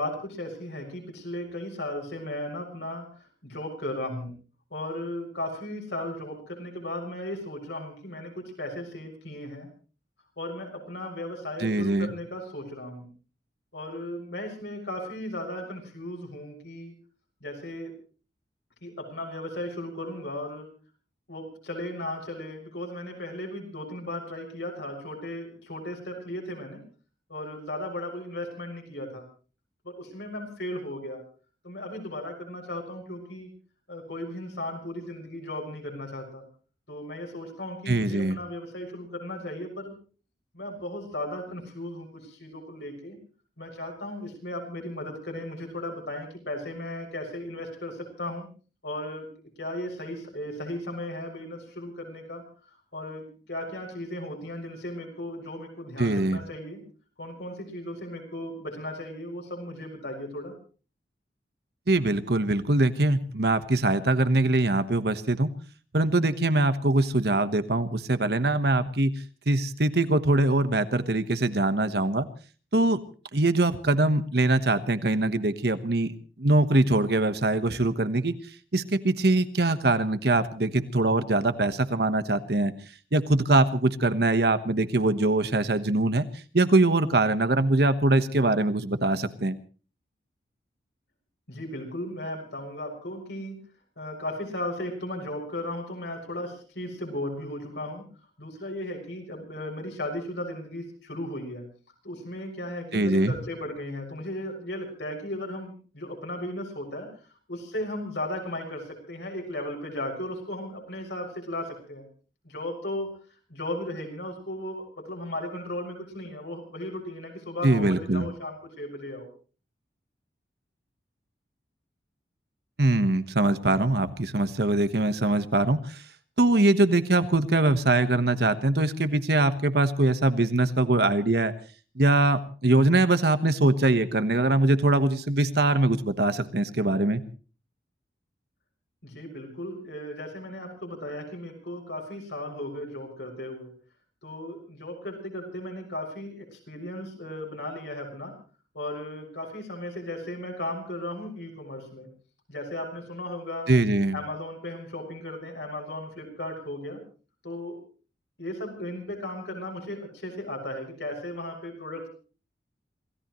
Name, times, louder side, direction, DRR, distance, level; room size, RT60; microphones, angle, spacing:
voice 1, 0.0-4.3 4.7-9.7 10.4-13.1 13.7-16.9 17.4-17.9 18.8-20.7 21.3-26.8 27.3-29.2 29.8-31.2 31.6-33.5 33.9-36.4 36.9-39.9 40.5-43.2 43.6-48.5 48.8-49.3 49.6-52.4 52.9-56.8 57.2-60.5 91.5-93.6 94.0-98.0 98.4-101.7 102.0-107.1 107.5-112.0 112.4-113.1 113.5-119.3 139.0-143.7 144.2-148.3 148.7-152.1 152.5-153.7 154.1-157.0 157.4-157.8 158.4-162.1, left 1 dB, 75° left, 1 dB, 6.5 m, -36 dB
voice 2, 11.6-12.1 37.9-38.4 56.0-56.4 61.9-65.5 65.9-69.1 69.5-72.3 72.7-73.0 73.3-78.3 78.7-82.7 83.1-86.2 86.5-89.6 102.9-103.3 117.6-118.3 122.8-125.8 126.4-131.5 132.0-137.2 153.7-154.2, right 2 dB, 60° right, 11 dB, 1.3 m, -23 dB
27.0 x 17.0 x 3.2 m, 0.38 s
head